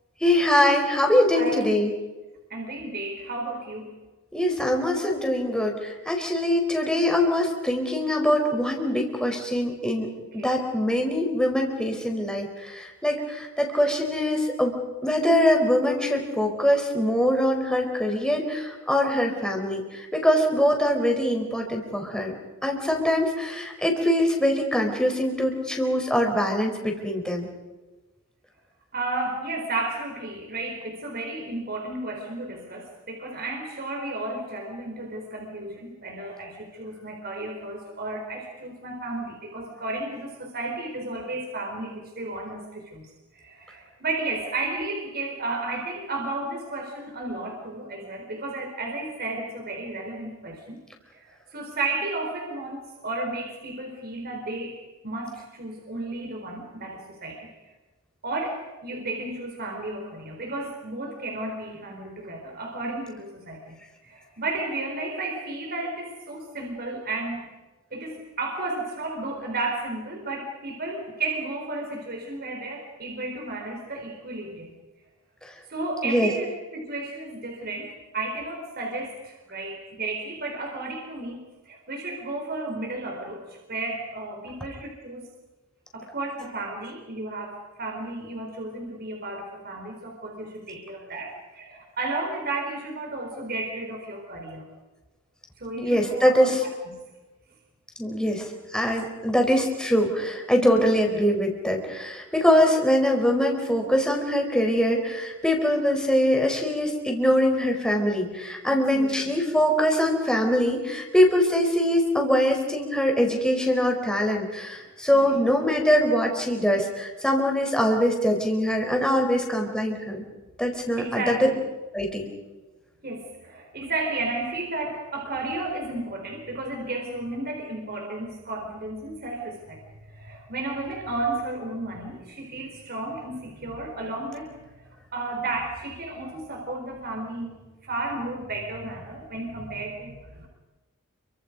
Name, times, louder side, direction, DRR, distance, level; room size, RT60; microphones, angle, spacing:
voice 1, 0.2-1.9 4.3-14.8 15.0-22.3 22.6-27.5 76.0-76.3 95.8-96.6 98.0-120.2 120.6-121.4 121.9-122.3, equal, 5° left, 1 dB, 4.7 m, -23 dB
voice 2, 1.3-1.6 2.5-3.9 10.2-10.6 28.9-50.8 51.1-54.8 55.0-57.5 58.2-67.5 67.9-74.7 75.7-76.5 76.7-85.3 85.9-94.6 95.6-97.0 100.6-100.9 108.7-109.3 115.1-115.4 121.0-121.6 123.0-129.8 130.1-140.5, right 2 dB, 45° right, 2 dB, 4.4 m, -33 dB
29.5 x 24.5 x 5.3 m, 1.2 s
head